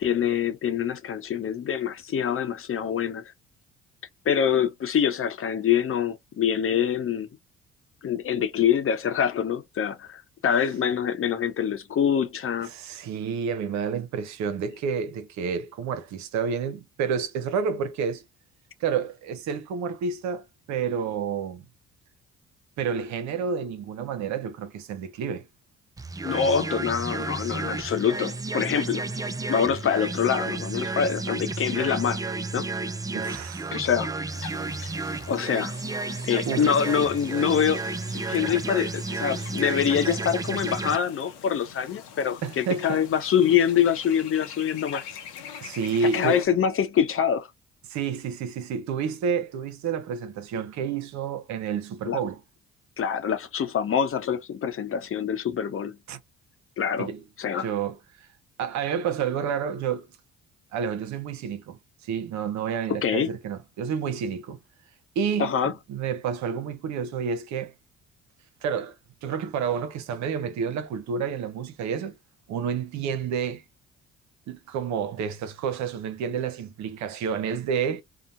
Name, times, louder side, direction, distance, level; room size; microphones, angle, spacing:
voice 1, 0.0-3.2 4.2-7.3 8.0-12.7 26.2-29.0 29.5-32.2 32.5-32.7 33.7-34.1 34.8-34.9 35.3-35.8 36.2-45.0 46.0-47.5 52.0-52.2 53.0-56.0 56.8-57.1 57.4-57.7 62.9-63.3 65.4-65.7, left 8 dB, 45° left, 0.8 m, -25 dB
voice 2, 12.6-18.2 18.8-21.7 22.8-25.5 33.1-33.7 36.5-36.8 42.4-43.0 45.6-46.4 47.9-52.4 56.1-56.2 57.0-57.2 57.6-58.3 58.6-60.1 60.7-64.6 65.2-67.7 68.6-68.9 69.2-72.2 72.5-73.6 74.5-78.0, right 6 dB, 70° right, 0.7 m, -29 dB
sound 1, 26.0-41.0, right 3 dB, 15° right, 0.4 m, -32 dB
sound 2, 34.3-46.5, left 8 dB, 80° left, 0.9 m, -43 dB
2.8 x 2.1 x 2.5 m
supercardioid pair, 60°, 29 cm